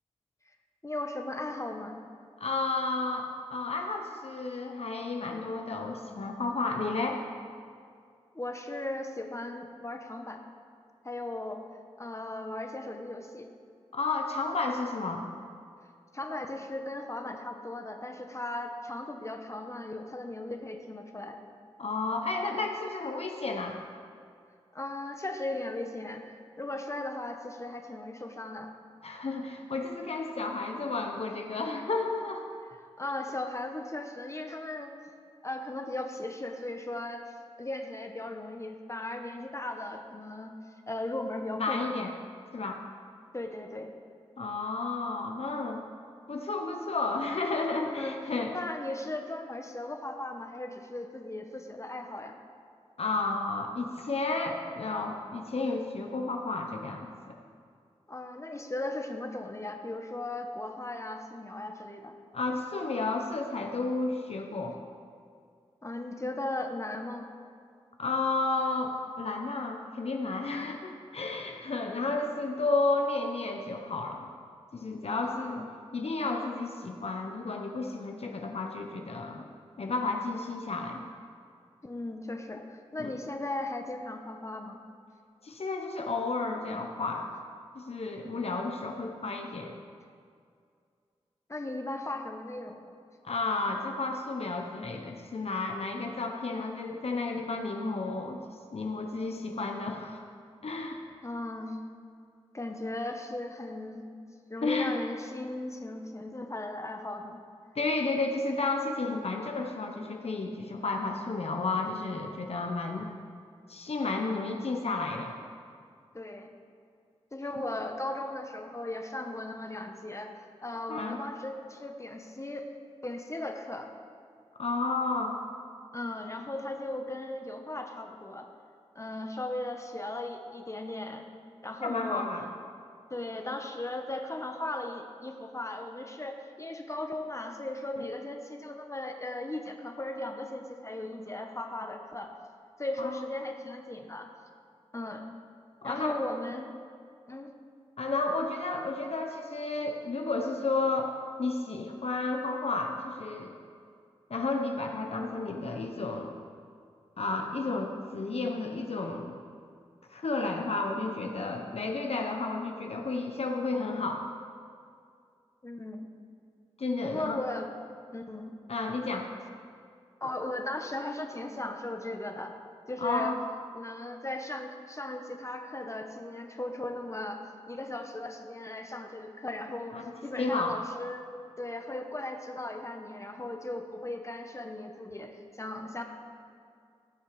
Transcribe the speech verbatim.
你有什么爱好吗？啊啊，爱好其实还蛮多的，我喜欢画画，你嘞？我是喜欢玩长板，还有呃玩一些手机游戏。哦，长板是什么？长板其实跟滑板差不多的，但是它长度比较长嘛，有它的名字就可以听得出来。哦，哎，那那是不是很危险啊？嗯，确实有点危险，如果摔的话，其实还挺容易受伤的。我就是看小孩子玩过这个。啊，小孩子确实，因为他们呃可能比较皮实，所以说练起来也比较容易，反而年纪大的可能呃入门儿比较困难。难一点，是吧？对对对。哦，嗯，不错不错。那你是专门儿学过画画吗？还是只是自己自学的爱好呀？啊，以前呃以前有学过画画这个样子。哦，那你学的是什么种类呀？比如说国画呀、素描呀之类的。啊，素描、色彩都学过。啊，你觉得难吗？啊，难呢，肯定难。然后就是多练练就好了，就是只要是一定要自己喜欢，如果你不喜欢这个的话，就觉得没办法继续下来。嗯，确实。那你嗯，现在还经常画画吗？就现在就是偶尔这样画，就是无聊的时候会画一点。那你一般画什么内容呢？啊，就画素描之类的，就是拿拿一个照片，然后在在那个地方临摹，就是临摹自己喜欢的。啊，感觉是很容易让人心情平静下来的爱好呢。对对对，就是当心情很烦躁的时候，就是可以就是画一画素描啊，就是觉得蛮心蛮容易静下来的。对。其实我高中的时候也上过那么两节，呃，我们当嗯，时是丙烯丙烯的课，哦嗯，然后它就跟油画差不多，嗯，稍微的学了一一点点，然还蛮好后的。对，当时在课上画了一一幅画，我们是因为是高中嘛，所以说每个星期就那么呃一节课，或者两个星期才有一节画画的课，所以说时间还哦挺紧的，嗯，哦，然后那我们。嗯。啊，那我觉得，我觉得其实如果是说你喜欢画画，就是然后你把它当成你的一种啊一种职业或者一种课来的话，我就觉得来对待的话，我就觉得会效果会很好，嗯，真的。不过然后我，嗯，啊，你讲。我我当时还是挺享受这个的，就是哦能在上上其他课的期间抽出那么一个小时的时间来上这个课，然后啊，其实基本上老挺好。师对会过来指导一下你，然后就不会干涉你自己想想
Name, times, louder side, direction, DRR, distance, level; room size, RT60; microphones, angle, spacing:
voice 1, 0.8-2.0 8.3-10.4 11.0-11.6 12.0-13.5 16.1-21.4 24.7-28.7 33.0-34.9 35.4-40.5 40.9-41.9 43.3-43.9 47.8-52.4 58.1-62.2 65.8-67.3 75.2-75.7 81.8-84.8 91.5-92.9 101.2-101.8 102.5-104.0 104.5-107.4 116.1-116.5 117.3-122.7 123.0-123.9 125.9-128.5 128.9-131.3 131.6-132.2 133.1-142.3 142.8-144.3 144.9-145.2 145.8-146.7 147.3-147.5 165.6-166.1 167.0-167.7 168.1-168.5 170.2-172.5 172.9-173.3 173.7-180.0 180.2-181.2 181.6-185.3 185.6-186.0, left 2 dB, 25° left, 4 dB, 1.3 m, -37 dB
voice 2, 2.4-7.2 13.9-15.2 21.8-23.8 29.0-32.4 41.6-42.1 42.5-42.8 44.4-45.8 46.3-48.5 53.0-57.4 62.3-64.7 68.0-74.3 74.7-75.6 75.9-79.5 79.8-81.0 83.0-83.1 85.4-87.3 87.7-89.7 93.2-98.4 98.7-100.2 100.6-101.0 104.6-104.9 107.7-113.1 113.7-115.3 120.9-121.2 124.6-125.4 131.8-132.4 138.0-138.1 143.0-143.2 145.8-146.1 148.0-153.6 154.3-156.3 157.2-159.3 160.1-164.2 166.8-167.4 168.7-169.3 173.0-173.3 179.9-180.0 180.4-180.8, left 3 dB, 65° left, 2 dB, 1.0 m, -32 dB
18.0 x 6.3 x 5.0 m, 2.3 s
cardioid pair, 50°, 11 cm